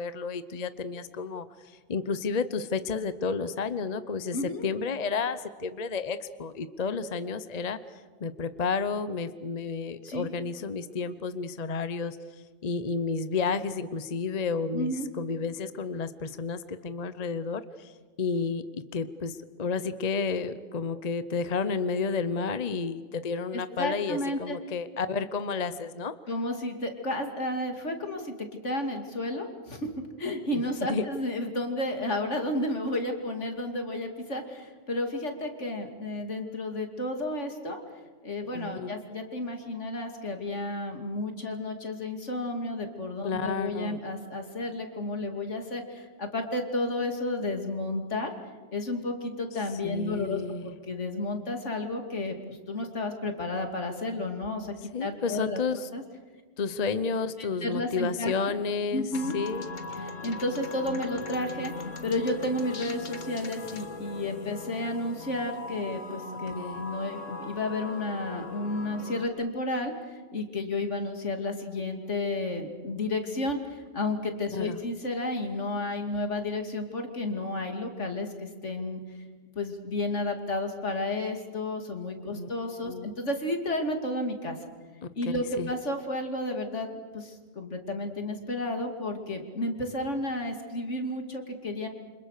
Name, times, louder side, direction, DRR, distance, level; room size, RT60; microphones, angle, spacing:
voice 1, 0.0-12.2 12.6-17.9 18.2-26.2 30.9-31.1 38.5-39.0 43.2-44.0 49.8-50.8 54.9-55.9 56.6-59.1 59.3-59.7 66.5-66.8 74.5-74.8 82.3-82.5 82.9-83.1 85.0-85.7, left 5 dB, 35° left, 12 dB, 0.8 m, -31 dB
voice 2, 4.3-4.6 10.0-10.3 14.7-15.1 23.5-24.6 26.3-29.9 30.2-37.8 38.2-48.3 48.7-55.6 55.9-56.0 57.6-58.6 58.9-59.4 59.9-79.0 79.6-84.6 85.1-91.9, left 2 dB, 70° left, 4 dB, 3.0 m, -32 dB
sound 1, 59.1-69.3, left 3 dB, 85° left, 2.0 m, -39 dB
28.5 x 26.0 x 6.6 m, 1.4 s
omnidirectional pair, 1.3 m